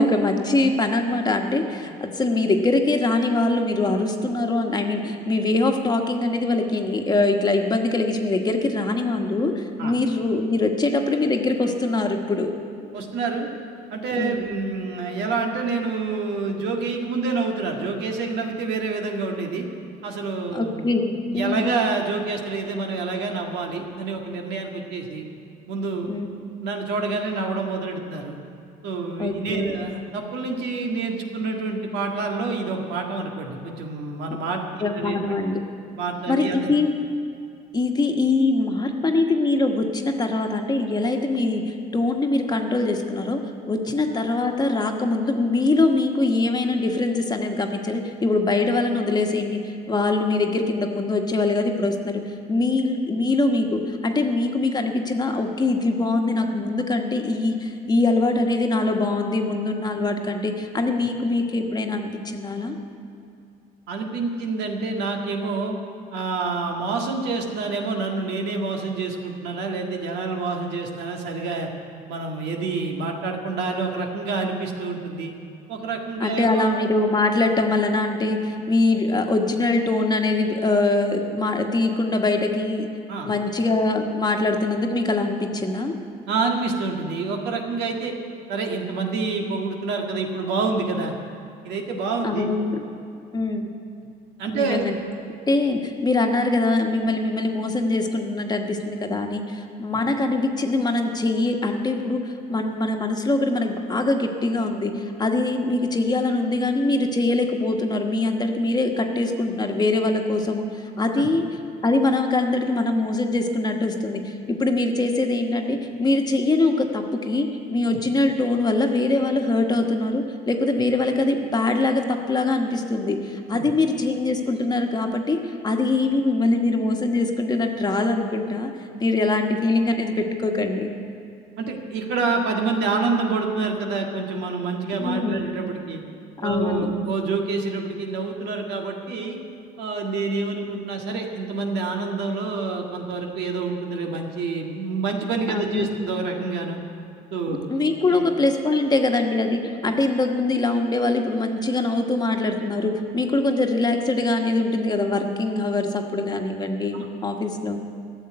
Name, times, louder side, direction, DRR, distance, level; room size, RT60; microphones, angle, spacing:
voice 1, 0.0-12.5 14.2-14.5 20.5-21.7 26.1-26.3 29.2-29.8 34.8-35.7 36.3-36.9 37.7-52.2 52.5-62.8 76.2-82.9 83.2-85.9 92.2-92.8 93.3-93.7 94.5-94.9 95.5-110.7 111.0-111.5 111.8-128.7 129.0-130.9 135.0-135.4 136.4-136.9 145.5-145.9 147.5-157.8, left 2 dB, 25° left, 3 dB, 1.2 m, -23 dB
voice 2, 12.9-13.5 13.9-19.7 20.0-20.9 21.3-25.3 25.7-26.1 26.6-28.4 28.8-35.2 36.0-36.7 63.9-65.8 66.1-71.7 72.1-75.3 75.7-76.9 83.1-83.3 86.3-88.1 88.5-91.1 91.6-92.5 94.4-94.9 99.9-100.0 111.2-111.3 117.9-118.0 123.5-123.7 131.6-136.0 136.4-139.4 139.8-146.8 147.3-147.6 148.1-148.3 156.9-157.1, right 4 dB, 80° right, 2 dB, 1.8 m, -27 dB
14.0 x 7.4 x 9.7 m, 2.5 s
cardioid pair, 110°, 17 cm